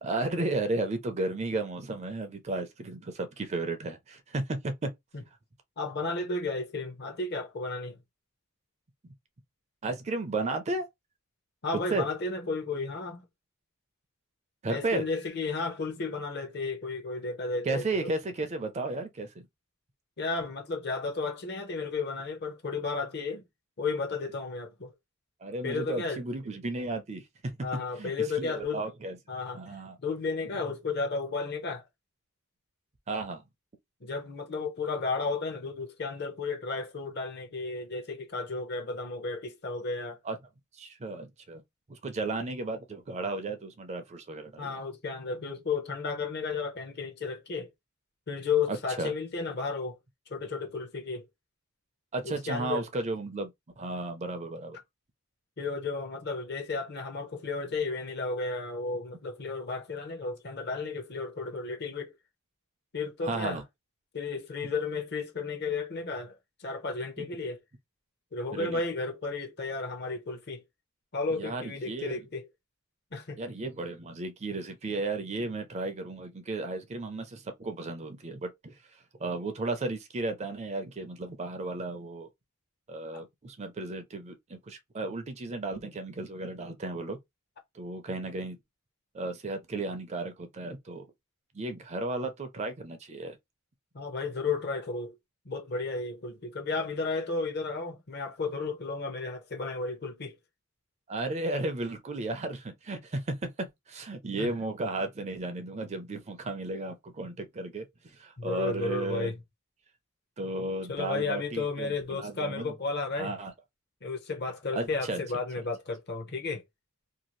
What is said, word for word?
अरे अरे, अभी तो गर्मी का मौसम है, अभी तो आइसक्रीम तो सबकी फेवरेट है। आप बना लेते हो क्या? आइसक्रीम आती है क्या आपको बनानी? आइसक्रीम बनाते हैं हाँ खुद भाई, से बनाते हैं ना कोई कोई, हाँ। घर पे। आइसक्रीम जैसे कि हाँ, कुल्फी बना लेते हैं कोई कोई, देखा जाए तो कैसे मतलब। कैसे कैसे बताओ यार, कैसे? क्या मतलब, ज्यादा तो अच्छी नहीं आती मेरे को ये बनाने, पर थोड़ी बार आती है। वही बता देता हूँ मैं आपको। अरे पहले मुझे तो तो क्या है। अच्छी बुरी कुछ भी नहीं आती। हाँ हाँ, पहले तो इसलिए क्या, दूध। बताओ कैसे। हाँ हाँ। हाँ दूध लेने का, उसको ज्यादा उबालने का। हाँ हाँ जब मतलब वो पूरा गाढ़ा होता है ना दूध, उसके अंदर पूरे ड्राई फ्रूट डालने के, जैसे कि काजू हो गया, बादाम हो गया, पिस्ता हो गया। अच्छा अच्छा। उसको जलाने के बाद जब गाढ़ा हो जाए तो उसमें ड्राई फ्रूट्स वगैरह डाल हाँ, दो। उसके अंदर फिर उसको ठंडा करने का, जरा फैन के नीचे रख के। फिर जो अच्छा साँचे मिलते हैं ना बाहर, वो छोटे छोटे कुल्फी के। अच्छा उसके अच्छा, हाँ अंदर। उसका जो मतलब, हाँ बराबर बराबर। फिर वो जो मतलब, जैसे आपने हमारे को फ्लेवर चाहिए, वेनिला हो गया वो, मतलब फ्लेवर बाहर से लाने का, उसके अंदर डालने के फ्लेवर थोड़े थोड़े लिटिल बिट। फिर तो हाँ क्या। हाँ। फिर फ्रीजर में फ्रीज करने के लिए रखने का, चार पाँच घंटे के लिए। फिर हो गए रेडी। भाई, घर पर ही तैयार हमारी कुल्फी। खा लो फिर यार टीवी देखते ये देखते। यार ये बड़े मजे की रेसिपी है यार, ये मैं ट्राई करूंगा क्योंकि आइसक्रीम हम में से सबको पसंद होती है, बट वो थोड़ा सा रिस्की रहता है ना यार, कि मतलब बाहर वाला वो अ, उसमें प्रिजर्वेटिव कुछ अ, उल्टी चीजें डालते हैं, केमिकल्स वगैरह डालते हैं वो लोग। तो वो कहीं ना कहीं अ, सेहत के लिए हानिकारक होता है, तो ये घर वाला तो ट्राई करना चाहिए यार। हाँ भाई, जरूर ट्राई करो। बहुत बढ़िया है ये कुल्फी। कभी आप इधर आए तो इधर आओ, मैं आपको जरूर खिलाऊंगा मेरे हाथ से बनाई हुई कुल्फी। अरे अरे बिल्कुल यार। ये मौका हाथ से नहीं जाने दूंगा, जब भी मौका मिलेगा आपको कांटेक्ट करके। जरूर और जरूर भाई। तो चलो दाल भाई, अभी बाटी तो तो मेरे खिला दोस्त का मेरे दूंगा। को कॉल आ रहा है। हाँ। मैं उससे बात करके अच्छा आपसे अच्छा बाद अच्छा में बात अच्छा। करता हूँ, ठीक है?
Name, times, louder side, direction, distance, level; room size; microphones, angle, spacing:
voice 1, 0.0-4.9 9.0-9.1 9.8-10.9 11.9-12.0 14.6-15.1 17.7-19.3 25.4-27.6 28.0-29.2 29.5-30.0 33.1-33.4 40.2-40.4 40.7-41.6 41.9-44.7 48.7-49.1 52.1-53.5 53.8-54.8 63.2-63.6 67.2-67.3 68.5-68.8 71.3-72.2 73.4-78.8 79.2-82.3 82.9-87.2 87.7-88.6 89.1-91.1 91.5-93.4 101.1-109.3 110.4-112.7 113.2-113.5 114.7-115.2, right 2 dB, 30° right, 0.4 m, -34 dB
voice 2, 5.8-8.0 11.6-13.2 14.7-18.1 20.2-23.4 23.8-24.9 25.6-26.2 27.6-28.8 29.3-29.6 30.0-31.8 34.0-40.2 44.6-47.7 48.3-50.0 50.3-51.3 52.2-52.9 55.6-62.1 62.9-63.6 64.1-67.6 68.3-70.6 71.1-72.5 73.1-73.4 83.1-83.2 93.9-95.2 95.4-100.3 104.4-104.5 108.4-109.3 110.9-113.3 114.0-116.6, left 4 dB, 45° left, 0.7 m, -33 dB
2.7 x 2.3 x 3.0 m
head